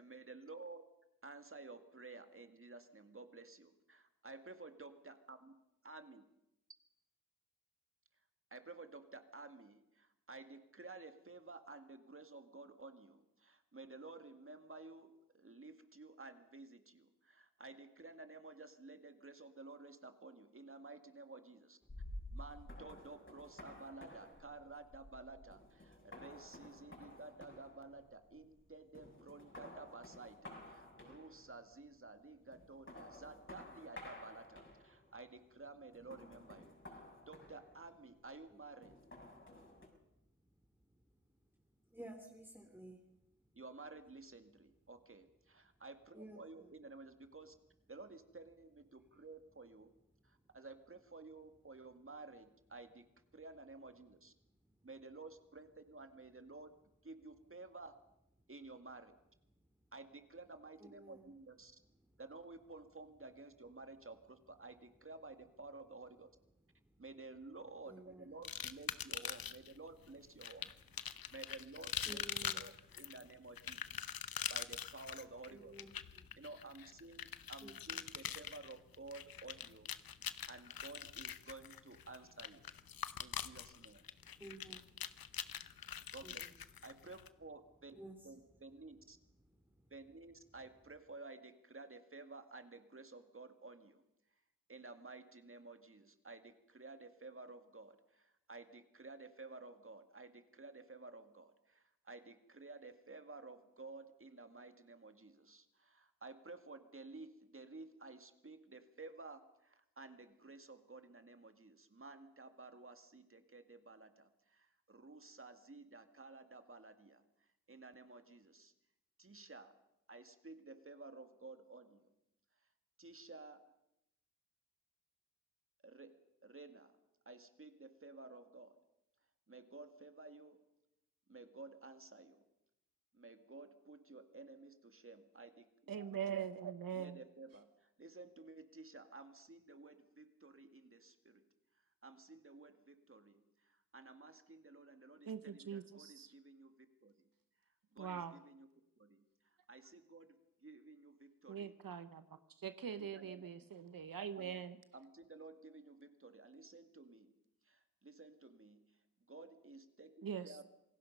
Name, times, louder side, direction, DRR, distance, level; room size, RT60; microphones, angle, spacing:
voice 1, 0.0-0.8 1.2-5.5 5.8-6.2 8.5-21.8 22.3-38.9 43.5-47.5 47.9-49.9 50.2-53.1 53.3-54.3 54.8-56.7 57.0-57.9 58.5-59.2 59.9-61.7 62.2-66.3 67.0-70.7 71.3-73.8 74.5-75.8 76.4-79.9 80.2-82.7 83.2-84.0 86.1-86.4 86.8-87.9 88.2-89.2 89.9-94.0 94.7-118.7 119.2-119.7 120.1-122.1 123.0-123.6 125.8-126.1 126.4-126.9 127.3-128.8 129.5-130.6 131.3-132.4 133.1-135.7 136.0-136.1 136.9-141.4 142.0-146.7 147.0-147.3 147.9-148.7 149.0-150.4 150.6-151.8 153.0-153.5 154.4-154.5 154.9-157.3 157.7-158.8 159.3-160.6, right 3 dB, 40° right, 8 dB, 2.1 m, -54 dB
sound 1, 21.9-28.6 28.9-31.7 32.5-35.2 35.9-38.2 38.8-39.9, left 1 dB, 35° left, 6.4 m, -54 dB
voice 2, 41.9-43.0 46.1-46.7 54.6-54.7 60.8-61.3 62.0-62.1 66.7-66.9 67.8-68.3 70.9-71.3 72.0-72.7 74.1-74.5 75.5-76.4 77.6-78.0 80.1-80.5 82.9-83.4 84.1-86.5 87.9-88.3 89.4-89.9, right 1 dB, 5° right, 1 dB, 3.0 m, -56 dB
sound 2, 68.4-69.7 70.4-87.3, left 9 dB, 85° left, 0.8 m, -44 dB
voice 3, 135.9-137.2 145.3-146.3 148.0-148.3 151.5-154.8 160.2-160.6, right 8 dB, 75° right, 12 dB, 0.9 m, -43 dB
27.0 x 18.5 x 5.5 m, 0.83 s
cardioid pair, 45°, 34 cm